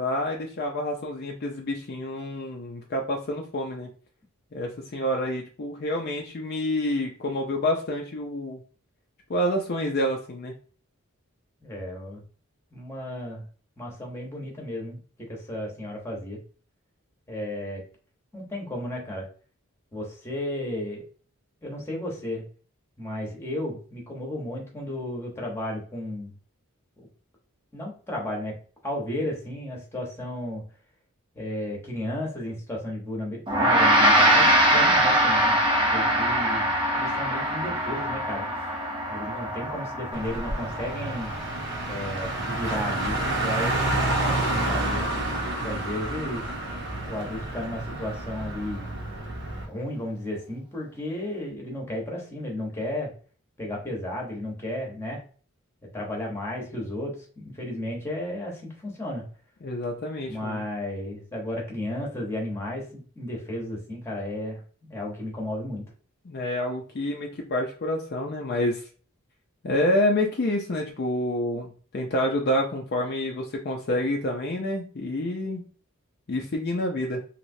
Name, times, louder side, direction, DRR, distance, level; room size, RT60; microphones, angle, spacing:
voice 1, 0.0-3.9 4.5-8.6 9.3-10.5 59.6-60.6 66.3-68.8 69.6-75.7 76.3-77.2, left 1 dB, 45° left, 1 dB, 0.5 m, -28 dB
voice 2, 11.6-12.2 12.7-13.4 13.8-16.4 17.3-17.8 18.3-19.3 19.9-21.0 21.6-22.4 23.0-26.3 27.7-28.6 28.8-30.6 31.3-35.5 35.9-36.6 36.9-38.5 39.1-41.3 41.9-45.1 45.6-46.5 47.1-48.8 49.6-53.1 53.6-55.2 55.9-59.2 60.3-64.6 64.9-65.8, left 1 dB, 10° left, -1 dB, 1.0 m, -33 dB
Gong, 33.5-43.0, right 1 dB, 20° right, 0.6 m, -23 dB
Car, 40.1-49.7, right 2 dB, 55° right, 0.9 m, -29 dB
3.2 x 2.9 x 2.6 m, 0.41 s
head